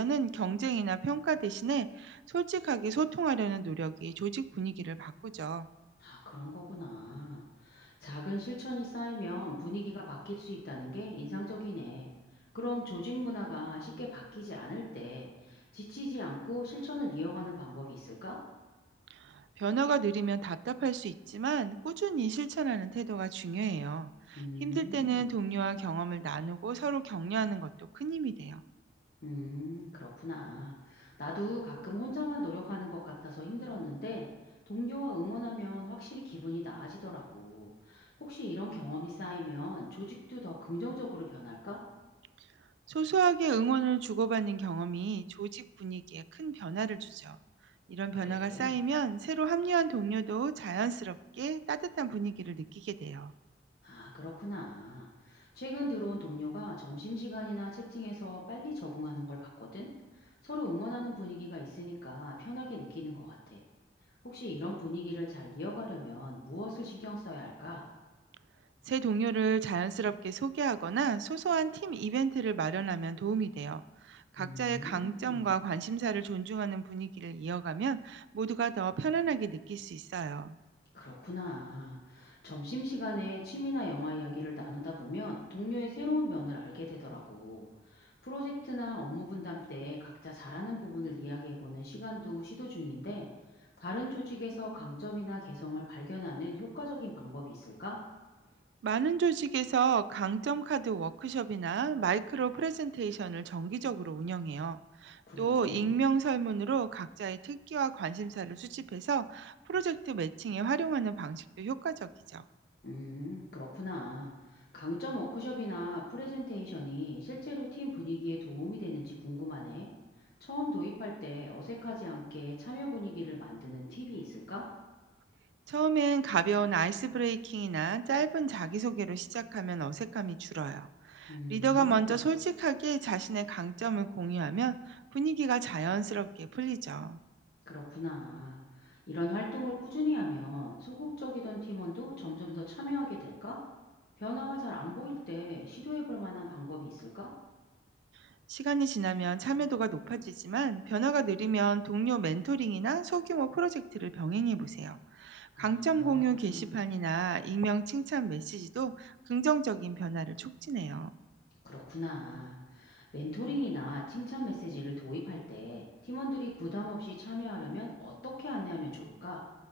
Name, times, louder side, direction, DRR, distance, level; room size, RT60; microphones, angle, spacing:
voice 1, 0.0-5.7 19.2-28.6 42.9-47.4 47.9-53.3 68.9-80.6 98.8-112.4 125.7-137.2 148.5-161.1, right 6 dB, 75° right, 14 dB, 0.3 m, -32 dB
voice 2, 6.0-12.1 12.5-18.4 24.3-25.2 29.2-34.3 34.7-41.8 48.1-48.7 53.8-59.9 60.2-63.6 64.2-67.9 74.4-75.5 80.9-93.3 93.6-98.0 105.3-105.9 112.8-119.9 120.4-124.6 131.3-132.2 137.7-143.6 144.2-147.3 155.5-156.8 161.6-169.4, left 1 dB, 60° left, -4 dB, 1.0 m, -39 dB
11.5 x 5.5 x 2.6 m, 1.2 s
head